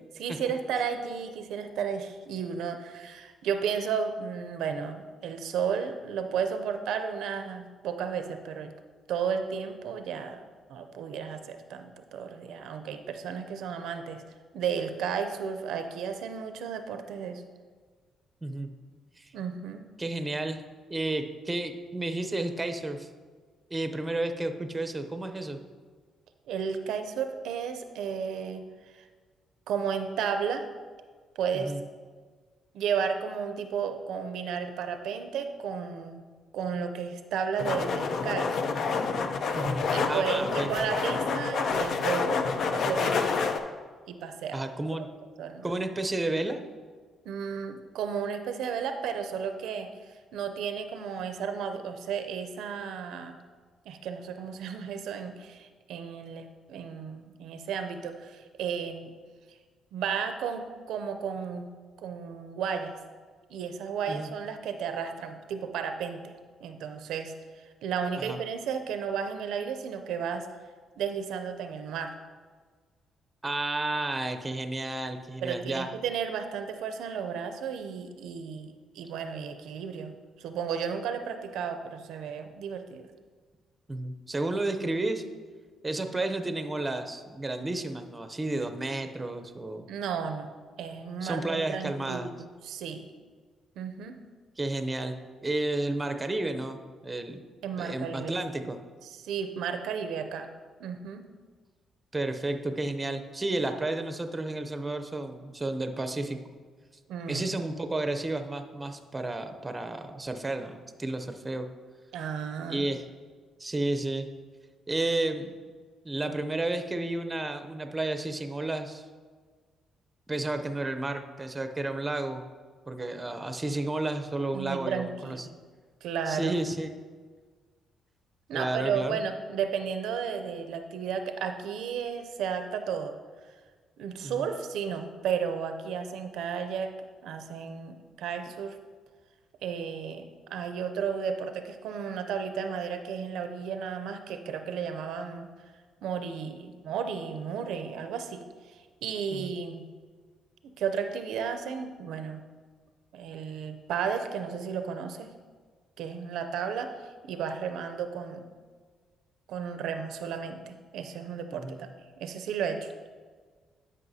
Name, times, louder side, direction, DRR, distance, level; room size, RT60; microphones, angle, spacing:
voice 1, 0.2-8.7 9.1-10.4 10.7-14.2 14.5-17.4 19.3-19.9 26.5-29.1 29.7-30.7 31.4-31.7 32.7-36.2 36.5-38.5 39.9-42.4 42.7-43.4 44.1-44.6 44.9-45.1 45.4-45.6 47.2-53.4 53.9-59.1 59.9-61.7 62.0-63.0 63.5-66.3 66.6-70.5 71.0-72.1 75.4-83.1 89.9-90.5 90.8-93.1 93.8-94.2 97.6-98.3 99.0-100.5 100.8-101.3 107.1-107.5 112.1-112.9 124.5-125.6 126.0-126.6 128.5-133.2 134.0-136.9 137.2-138.8 139.6-145.5 146.0-149.8 150.8-152.4 153.1-155.3 156.0-158.4 159.5-161.9 162.2-162.9, right 7 dB, 80° right, 7 dB, 0.5 m, -33 dB
voice 2, 20.0-20.6 20.9-23.1 23.7-25.6 31.5-31.8 39.6-39.8 40.1-40.7 44.5-45.1 45.6-46.6 64.1-64.3 68.3-68.4 73.4-75.9 83.9-85.2 85.8-89.8 91.2-92.3 94.6-95.2 95.4-96.8 97.0-97.4 97.8-98.8 102.1-106.4 107.3-111.7 112.7-113.0 113.6-114.3 114.9-115.6 116.0-119.0 120.3-122.4 122.9-125.5 126.3-126.9 128.5-129.2 134.2-134.4 149.3-149.5 161.6-161.8, right 2 dB, 20° right, 7 dB, 0.6 m, -32 dB
sound 1, 37.6-43.6, left 4 dB, 60° left, 0.5 m, -28 dB
11.0 x 5.4 x 2.7 m, 1.5 s
cardioid pair, 90°, 0 cm